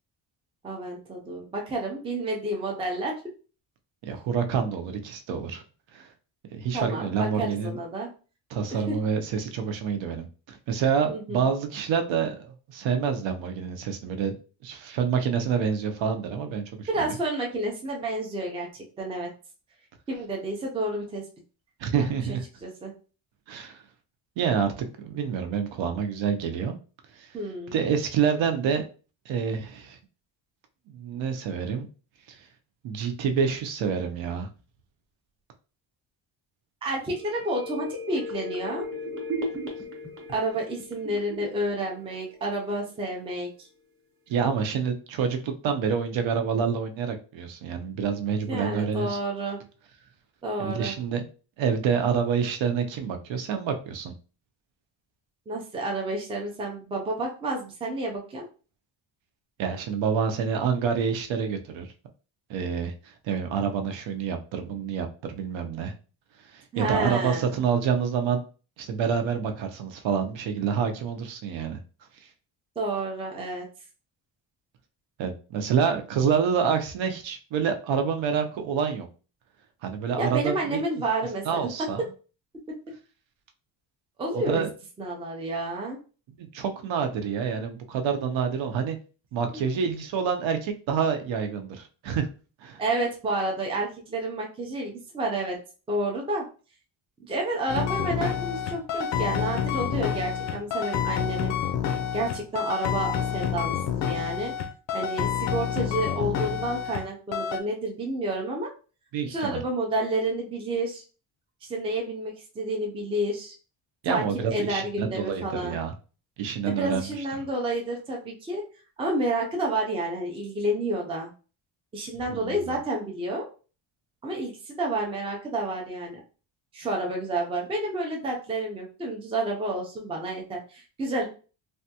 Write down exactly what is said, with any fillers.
Aventador. Bakarım. Bilmediğim modeller. Ya Huracan da olur, ikisi de olur. E, Hiç fark etmiyor. Tamam. Bakarız Lamborghini'nin ona da. tasarımı ve sesi çok hoşuma gidiyor benim. Mesela Hı hı. bazı kişiler de sevmez Lamborghini'nin sesini. Böyle fön makinesine benziyor falan der ama benim çok hoşuma Biraz gidiyor. fön makinesine benziyor gerçekten, evet. Kim dediyse doğru bir tespit yapmış açıkçası. Yani artık bilmiyorum, benim kulağıma güzel geliyor. Bir de Hmm. eskilerden de e, ne severim? G T beş yüz severim ya. Erkeklere bu otomatik mi yükleniyor? Araba isimlerini öğrenmek, araba sevmek. Ya ama şimdi çocukluktan beri oyuncak arabalarla oynayarak büyüyorsun. Yani biraz mecburen Yani öğreniyorsun. doğru, E bir de doğru. şimdi evde araba işlerine kim bakıyor? Sen bakıyorsun. Nasıl araba işlerine sen baba bakmaz mı? Sen niye bakıyorsun? Yani şimdi baban seni angarya işlere götürür. Ee, ne bileyim, arabana şunu yaptır, bunu yaptır, bilmem ne. Ya da araba Ha, satın alacağınız zaman işte beraber bakarsınız falan, bir şekilde hakim olursun yani. doğru, evet. Evet. Mesela kızlarda da aksine hiç böyle araba merakı olan yok. Hani böyle Ya benim arada bir annemin varı istisna mesela. olsa, o Oluyor da istisnalar ya. çok nadir ya. Yani bu kadar da nadir olan. Hani makyaja ilgisi olan erkek daha yaygındır. Evet, bu arada erkeklerin makyaja ilgisi var, evet. Doğru da. Evet, araba merakımız çok yok yani. Nadir oluyor gerçekten. Mesela benim annemin gerçekten araba sevdalısıdır yani. Hani sigortacı olduğundan kaynaklı mıdır nedir bilmiyorum ama Büyük bütün ihtimal. araba modellerini bilir. İşte neye binmek istediğini bilir. Ya ama o Takip biraz da eder işinden gündemi dolayıdır falan. ya. İşinden De biraz öğrenmiştir. işinden dolayıdır tabii ki. Ama merakı da var yani. Hani ilgileniyor da. İşinden dolayı Hmm. zaten biliyor. Ama ilgisi de var, merakı da var yani. Şu araba güzel var. Benim böyle dertlerim yok. Dümdüz araba olsun bana yeter. Güzel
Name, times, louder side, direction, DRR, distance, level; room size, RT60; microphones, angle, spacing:
voice 1, 0.6-3.1 6.7-8.1 8.9-9.0 11.1-11.5 16.9-18.7 19.0-19.3 20.1-21.2 21.9-22.0 22.6-22.9 27.3-27.7 36.8-38.9 40.3-43.5 48.5-49.6 50.4-50.9 55.5-58.5 66.7-67.5 72.8-73.7 80.2-81.7 84.2-84.6 85.0-86.0 89.5-89.6 92.8-95.6 95.9-96.4 97.2-101.5 102.1-104.5 104.9-108.7 109.3-111.0 111.6-113.6 114.0-114.2 114.5-115.8 116.6-118.6 119.0-121.3 121.9-123.4 124.2-126.2 126.7-131.2, right 1 dB, 15° right, 0 dB, 0.4 m, -30 dB
voice 2, 4.0-5.6 5.9-6.1 6.5-7.8 8.5-14.4 14.6-17.1 21.8-22.4 23.5-23.8 24.4-26.8 27.2-27.3 27.7-28.9 29.3-30.0 30.9-31.9 32.3-32.4 32.8-34.5 44.3-49.2 50.6-51.3 51.6-54.1 59.6-61.9 62.5-62.9 63.2-65.9 66.5-68.4 68.8-71.8 75.2-79.1 79.8-80.8 81.5-82.0 84.3-84.7 86.4-89.0 89.3-92.3 92.6-92.8 109.1-109.6 114.0-115.9 116.4-117.3 122.3-122.7, right 6 dB, 70° right, 6 dB, 0.6 m, -27 dB
sound 1, 37.1-42.8 43.2-43.3, left 1 dB, 30° right, 0.8 m, -37 dB
sound 2, 97.7-107.1 107.3-107.6, left 8 dB, 60° left, 0.5 m, -28 dB
3.4 x 2.2 x 2.7 m, 0.36 s
cardioid pair, 180°, 47 cm